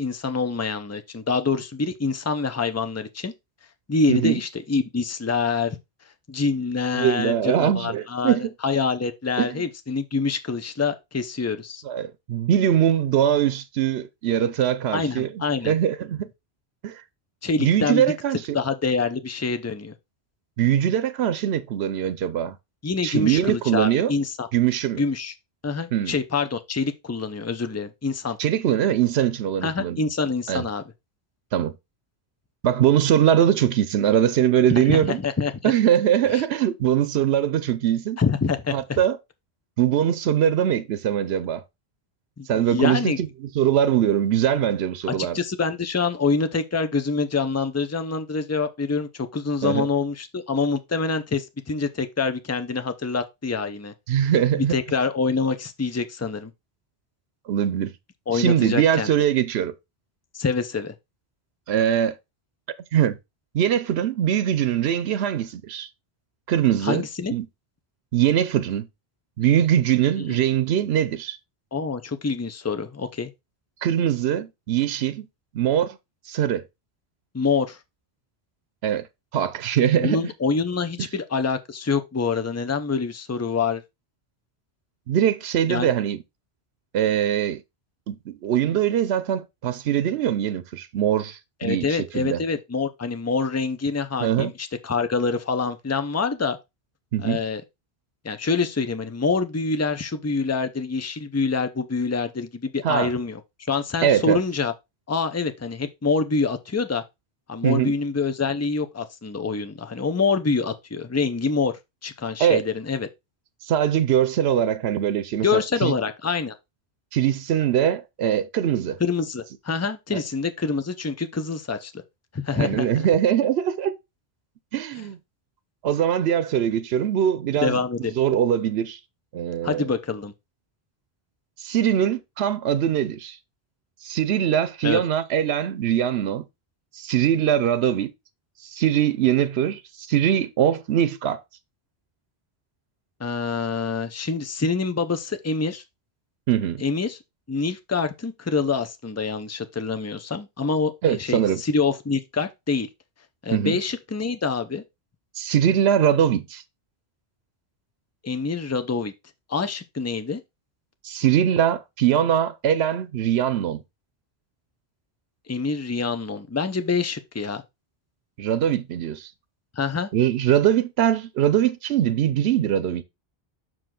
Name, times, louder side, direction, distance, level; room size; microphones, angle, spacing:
voice 1, 0.0-3.3 3.9-5.8 6.3-11.8 14.9-15.7 17.4-18.1 18.5-19.9 22.8-24.5 25.0-25.3 25.6-28.4 29.6-30.8 34.9-35.7 36.3-36.4 38.2-39.0 42.4-43.2 45.3-53.9 54.6-56.5 58.3-59.1 60.3-60.9 66.8-67.3 70.3-70.4 71.7-73.3 77.3-77.8 80.0-83.8 85.7-85.9 91.6-96.6 97.2-97.6 98.2-103.4 103.7-104.7 105.1-107.0 107.5-111.7 112.0-113.1 115.4-116.5 119.0-121.9 122.3-123.1 127.6-128.1 129.6-130.3 134.8-135.0 143.2-145.8 146.8-147.2 147.5-152.9 153.4-154.8 158.2-159.1 159.5-160.4 165.5-167.6 169.8-170.1, left 4 dB, 20° left, 0.5 m, -26 dB
voice 2, 4.1-4.4 6.9-8.5 9.4-9.6 11.8-16.3 16.8-17.0 17.6-18.6 20.6-22.6 23.0-24.1 24.5-25.0 25.9-26.2 28.4-30.0 30.5-30.6 31.5-31.7 32.6-35.2 35.6-38.2 38.7-39.2 39.8-41.6 42.5-45.4 49.6-49.9 54.1-54.8 57.5-57.9 58.3-59.7 61.7-62.2 62.9-63.2 63.5-65.9 66.5-67.5 68.1-68.9 69.4-71.4 73.8-75.3 75.5-76.0 76.3-76.6 78.8-79.1 79.3-80.2 81.0-81.1 85.1-86.2 86.9-87.6 88.1-92.4 94.2-94.5 97.1-97.4 102.8-103.1 104.0-104.4 107.6-107.9 112.4-112.7 113.7-115.9 117.1-119.0 120.1-120.2 122.5-124.0 124.7-125.2 125.8-127.8 128.2-129.0 129.3-129.9 131.6-133.4 134.0-136.4 136.9-138.1 138.6-141.4 146.5-146.8 151.0-151.6 153.5-153.8 155.4-156.6 161.0-163.8 168.4-169.3 170.1-173.0, right 10 dB, 85° right, 0.9 m, -22 dB
6.2 x 4.8 x 3.7 m
omnidirectional pair, 1.0 m